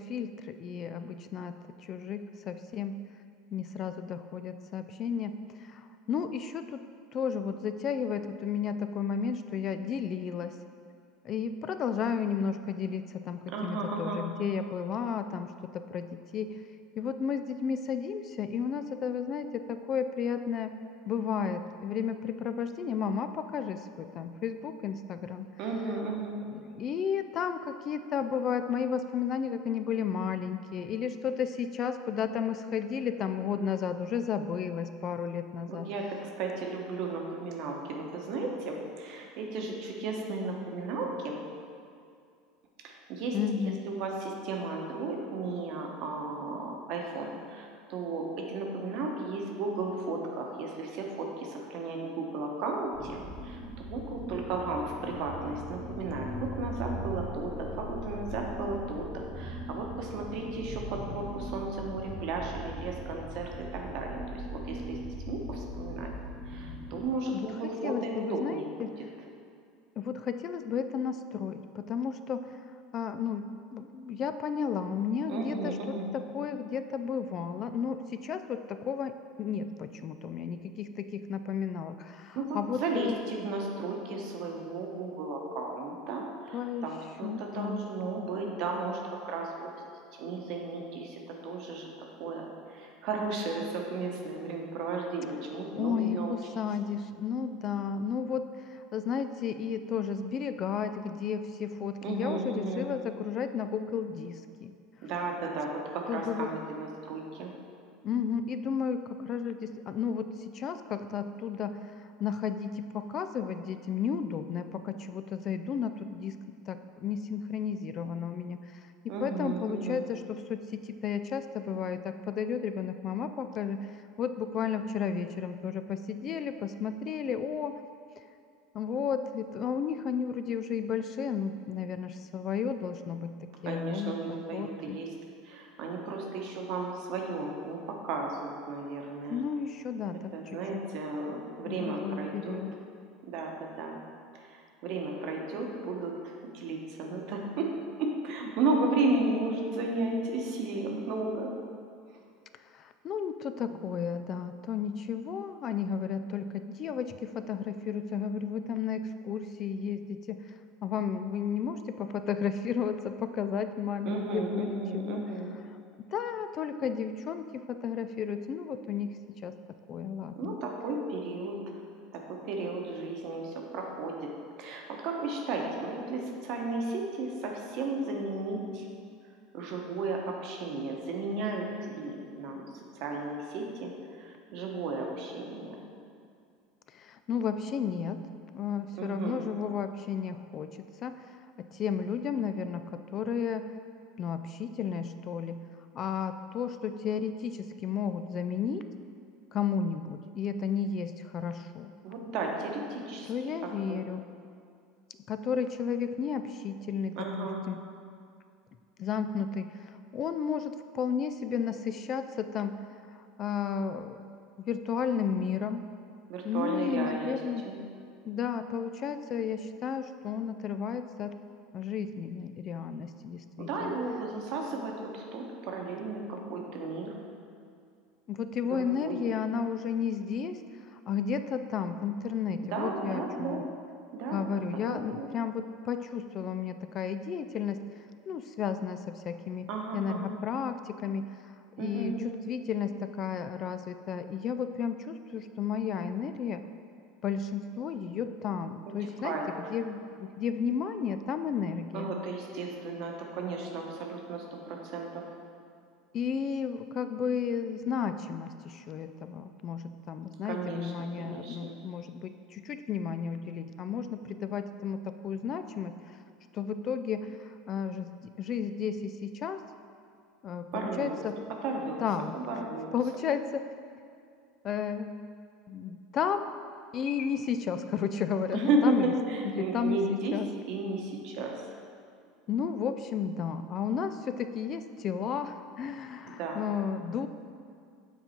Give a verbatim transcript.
фильтр, и обычно от чужих совсем не сразу доходят сообщения. Ну, еще тут тоже вот затягивает вот у меня такой момент, что я делилась и продолжаю немножко делиться там Ага, какими-то тоже, ага. где я была, там что-то про детей. И вот мы с детьми садимся, и у нас это, вы знаете, такое приятное бывает времяпрепровождение. Мама, а покажи свой там Facebook, Instagram. Мгм, мгм. И там какие-то бывают мои воспоминания, как они были маленькие, или что-то сейчас, куда-то мы сходили там год назад, уже забылось, пару лет назад. Я это, кстати, люблю напоминалки. Но вы знаете, эти же чудесные напоминалки есть, Мгм. если у вас система Android, не а, iPhone, то эти напоминалки есть в Google фотках. Если все фотки сохранять в Google аккаунте, то Google только вам в приватность напоминает. Год назад было то-то, два года назад было то-то. А вот посмотрите еще подборку «Солнце, море, пляж» или «Лес, концерт» и так далее. То есть вот если с детьми повспоминать, то, может, Вот Google хотелось фото и бы, вы удобнее знаете, будет. вот хотелось бы это настроить, потому что, а, ну, б- я поняла, у меня Мгм, где-то что-то мгм. такое где-то бывало, но сейчас вот такого нет почему-то у меня, никаких таких напоминалок. Ну А вот вот э, залезьте в настройки своего Google аккаунта. Там поищу, что-то так. должно быть. Да, может, как раз вот с детьми займитесь. Это тоже же такое хорошее совместное времяпровождение. Чему-то Ой, новому научитесь. усадишь. Ну да. Ну вот, знаете, и тоже сберегать, где все фотки. Я Мгм, уже мгм. решила загружать на Google диски, Да, да, да, вот как раз чтобы вот. там эти настройки. Мгм. И думаю, как раз же здесь, а, ну вот сейчас как-то оттуда находить и показывать детям неудобно. Я пока чего-то зайду на тот диск, так не синхронизировано у меня. И поэтому Мгм, мгм. получается, что в соцсети-то я часто бываю, так подойдет ребенок, мама, покажи. Вот буквально вчера вечером тоже посидели, посмотрели, о, вот, и т- а у них они вроде уже и большие, ну, наверное, свое должно быть такие Конечно, альбомы, у них свои-то подборки. есть. Они просто еще вам свое не показывают, наверное. Ну, еще, да, так Это, чуть-чуть знаете, э, время головой пройдет. вперед. Да-да-да. Время пройдет, будут делиться. Но это много времени может занять, серия много. Ну, не то такое, да, то ничего. Они говорят, только девочки фотографируются. Я говорю, вы там на экскурсии ездите, а вам вы не можете пофотографироваться, показать маме, где Мгм, были, мгм, чего. мгм. Да, только девчонки фотографируются. Ну, вот у них сейчас такое, Ну, ладно. такой период, такой период жизни, все проходит. А вот как вы считаете, могут ли социальные сети совсем заменить живое общение? Заменяют ли нам социальные сети живое общение? Ну, вообще нет. Все равно Мгм. живого общения хочется. А тем людям, наверное, которые, ну, общительные, что ли. А то, что теоретически могут заменить кому-нибудь, и это не есть хорошо, Вот да, то теоретически я как бы. верю. Который человек необщительный, Ага. допустим, замкнутый, он может вполне себе насыщаться там а, виртуальным миром. Ну Виртуальной и, наверное, реальностью. да, получается, я считаю, что он отрывается от жизненной реальности, Да, действительно. его засасывает вот в тот параллельный какой-то мир Вот его другой. энергия, она уже не здесь, а где-то там, в интернете. Да, Вот я о да, да, чем да, говорю. Я такое н- прям есть. вот почувствовала, у меня такая деятельность, ну, связанная со всякими Ага, ага. энергопрактиками, и Мгм. чувствительность такая развитая. И я вот прям чувствую, что моя энергия, большинство ее там. То есть, знаете, Утекает. где, в- где внимание, там энергия. Ну, это естественно, это, конечно, абсолютно сто процентов. И в как бы значимость еще этого. Может, там, знаете, Конечно, внимание, ну, конечно. может быть, чуть-чуть внимания уделить, а можно придавать этому такую значимость, что в итоге, а, жи жизнь здесь и сейчас, э, получается, Порвется, оторвется, там. оборвется. Получается, э, м, там и не сейчас, короче говоря. Ну, там или с или там и Не сейчас. здесь и не сейчас. Ну, в общем, да. А у нас все таки есть тела, Да. э, дух.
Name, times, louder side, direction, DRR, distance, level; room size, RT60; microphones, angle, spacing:
voice 1, 0.0-2.9 3.5-5.3 5.6-6.8 7.1-10.6 11.2-16.5 17.0-20.7 21.1-25.5 26.5-35.9 43.3-43.8 67.3-68.9 70.0-72.5 72.9-79.1 79.4-83.2 86.2-86.3 86.5-86.9 87.2-87.8 95.8-104.7 106.1-106.5 108.0-111.8 112.2-116.3 116.7-118.6 119.0-123.8 124.2-127.7 128.7-135.0 139.3-140.8 141.7-142.7 152.7-160.4 160.8-165.2 166.1-169.1 169.4-169.5 169.9-170.6 186.9-188.2 188.5-190.7 191.0-191.1 191.6-193.7 194.2-195.6 195.9-198.8 199.5-201.9 203.3-204.2 205.3-207.8 209.0-209.8 210.1-212.7 213.4-214.3 214.6-215.9 216.4-217.6 218.3-221.4 221.7-224.0 228.3-230.6 231.1-233.6 234.3-237.8 238.3-239.7 239.9-241.2 241.8-246.6 247.2-249.4 249.7-252.1 256.1-266.0 266.5-269.6 270.4-271.4 272.0-272.4 272.9-273.6 274.6-275.1 275.7-276.4 276.9-279.1 279.5-280.5 282.5-287.3, left 7 dB, 45° left, 10 dB, 0.3 m, -33 dB
voice 2, 13.5-14.2 25.6-26.3 35.7-36.0 36.4-41.4 42.8-43.4 43.8-53.6 53.9-65.0 65.3-66.1 66.5-68.8 75.3-76.1 82.4-89.7 90.2-91.9 92.2-92.5 92.7-96.3 102.0-102.8 105.0-107.5 119.1-120.0 133.7-135.1 135.5-139.4 140.3-142.6 143.3-144.0 144.5-147.7 148.0-151.5 164.1-165.6 170.3-171.6 172.1-174.3 174.6-178.9 179.5-182.6 183.0-183.9 184.2-185.8 189.0-189.3 202.0-203.3 203.9-204.0 207.2-207.6 216.3-217.3 217.6-217.8 223.6-227.2 228.7-229.2 232.7-233.6 234.1-234.4 234.7-235.3 239.7-240.3 241.8-242.1 249.2-249.5 251.9-255.3 260.4-260.9 261.2-261.7 270.7-271.1 271.6-272.0 272.3-272.9 278.5-280.3 280.7-281.5 286.4-286.6, right 3 dB, 60° right, 1 dB, 1.0 m, -34 dB
sound 1, 52.9-67.0, equal, 15° left, 1.3 m, -40 dB
6.9 x 3.8 x 4.4 m, 2.3 s
hypercardioid pair, 90°, 0 cm